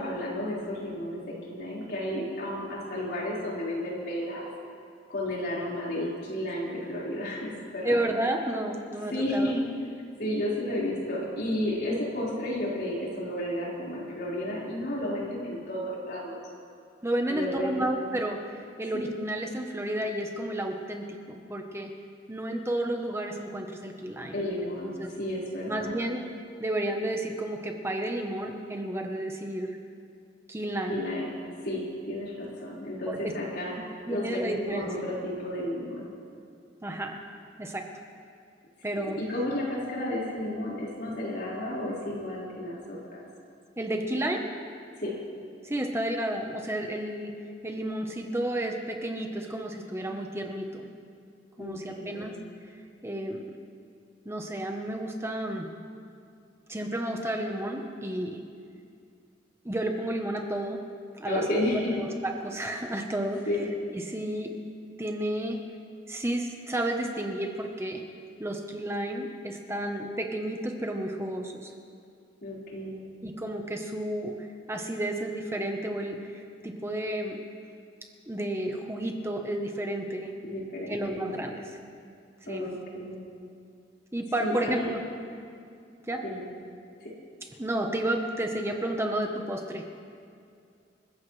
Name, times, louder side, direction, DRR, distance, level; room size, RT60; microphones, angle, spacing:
voice 1, 0.0-4.4 5.1-8.1 9.1-9.6 10.2-16.4 17.3-17.9 18.9-19.1 24.3-25.9 30.9-31.3 31.6-33.7 34.1-36.1 39.0-43.2 45.0-45.1 51.6-52.2 61.2-62.0 63.5-63.7 72.4-73.0 80.4-81.1 81.5-81.7 82.5-83.2 84.4-84.9 86.2-86.4 87.0-87.1, left 1 dB, 60° left, -6 dB, 4.7 m, -32 dB
voice 2, 7.8-9.5 17.0-21.9 22.3-24.4 24.8-25.1 25.7-26.2 26.6-29.8 30.5-31.0 33.1-33.3 33.8-34.9 36.8-37.2 37.6-37.9 38.8-39.2 43.8-44.4 45.6-47.3 47.6-50.9 51.6-52.3 53.0-53.4 54.2-55.7 56.7-58.4 59.6-60.8 61.2-61.4 61.9-63.4 63.9-64.5 65.0-65.6 66.1-68.0 68.4-71.7 73.2-77.4 78.3-80.3 80.9-81.8 82.5-82.7 84.1-85.0 86.1-86.2 87.6-89.9, right 1 dB, 15° right, 2 dB, 1.0 m, -31 dB
28.5 x 15.0 x 3.3 m, 2.4 s
head